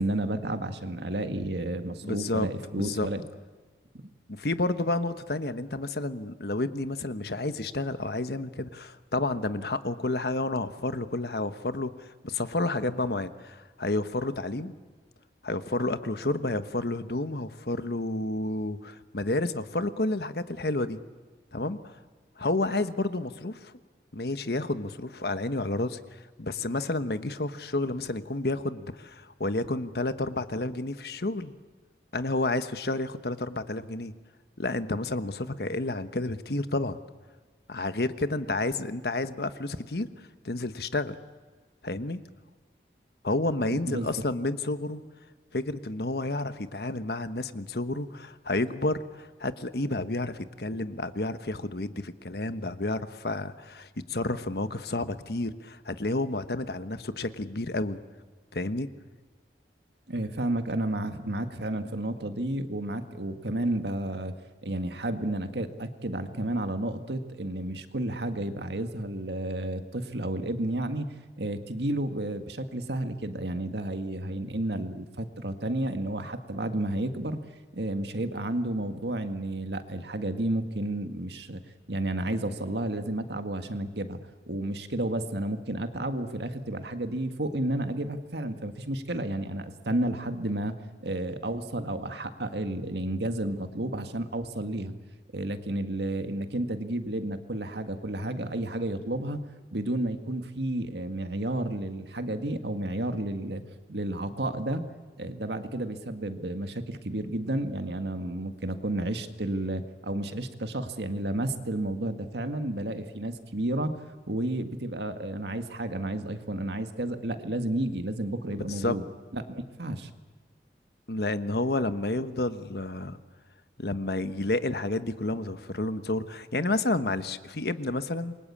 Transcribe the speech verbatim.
ان انا بتعب عشان الاقي مصروف والاقي بالظبط فلوس والاقي. بالظبط. وفي برضه بقى نقطة تانية، يعني انت مثلا لو ابني مثلا مش عايز يشتغل او عايز يعمل كده، طبعا ده من حقه وكل حاجة، وانا هوفر له كل حاجة، هوفر له، بس هوفر له حاجات بقى معينة. هيوفر له تعليم، هيوفر له اكل وشرب، هيوفر له هدوم، هيوفر له مدارس، هيوفر له كل الحاجات الحلوة دي. تمام. هو عايز برضه مصروف، ماشي ياخد مصروف على عيني وعلى راسي، بس مثلا ما يجيش هو في الشغل مثلا يكون بياخد وليكن تلاتة اربعة آلاف جنيه في الشغل، انا هو عايز في الشهر ياخد تلاتة اربعة آلاف جنيه. لا، انت مثلا مصروفك هيقل عن كده بكتير طبعا. ع- غير كده انت عايز انت عايز بقى فلوس كتير، تنزل تشتغل. فاهمني؟ هو اما ينزل اصلا بالظبط. من صغره، فكرة ان هو يعرف يتعامل مع الناس من صغره، هيكبر هتلاقيه بقى بيعرف يتكلم، بقى بيعرف ياخد ويدي في الكلام، بقى بيعرف آه، يتصرف في مواقف صعبة كتير، هتلاقيه هو معتمد على نفسه بشكل كبير قوي. فاهمني؟ إيه، فاهمك. انا مع معاك فعلا في النقطه دي، ومعاك وكمان ب... يعني حابب ان انا أك- اكد على كمان على نقطه ان مش كل حاجه يبقى عايزها ال- الطفل او الابن، يعني إيه، تجيله ب- بشكل سهل كده. يعني ده هي... هينقلنا لفتره تانية، ان هو حتى بعد ما هيكبر إيه، مش هيبقى عنده موضوع ان لا الحاجه دي ممكن مش، يعني انا عايز اوصل لها لازم اتعب عشان اجيبها. ومش كده وبس، انا ممكن اتعب وفي الاخر تبقى الحاجه دي فوق ان انا اجيبها فعلا، فمفيش مشكله. يعني انا استنى لحد ما آه، اوصل او احقق ال- الانجاز المطلوب عشان اوصل ليها. آه، لكن ال- انك انت تجيب لابنك كل حاجه كل حاجه اي حاجه يطلبها بدون ما يكون في آه، معيار للحاجه دي او معيار لل- للعطاء ده، آه، ده بعد كده بيسبب مشاكل كبير جدا. يعني انا ممكن اكون عشت ال- او مش عشت كشخص، يعني لمست الموضوع ده فعلا. بلاقي في ناس كبيره وبتبقى انا عايز حاجه، انا عايز ايفون، انا عايز كذا، لا لازم يجي، لازم بكره يبقى موجود، بالظبط. لا ما ينفعش. لان هو لما يفضل آه، لما يلاقي الحاجات دي كلها متوفره له من صغره، يعني مثلا معلش في ابن مثلا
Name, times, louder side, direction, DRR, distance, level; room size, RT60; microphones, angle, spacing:
voice 1, 0.0-3.2 43.9-44.1 60.1-64.3 64.6-71.1 71.4-77.4 77.7-81.6 81.9-84.2 84.5-90.8 91.0-94.9 95.3-99.4 99.7-103.6 103.9-104.8 105.2-119.0 119.3-120.1, right 1 dB, 80° right, 7 dB, 1.9 m, -31 dB
voice 2, 2.0-2.5 2.7-3.1 4.3-14.7 15.4-21.0 21.5-22.0 22.4-23.7 24.1-31.6 32.1-34.1 34.6-37.0 37.7-40.1 40.4-41.2 41.8-42.2 43.2-45.0 45.5-58.0 58.5-58.9 118.5-118.9 121.1-123.2 123.8-128.3, left 2 dB, 65° left, 11 dB, 1.2 m, -30 dB
28.0 x 23.0 x 8.6 m, 1.4 s
head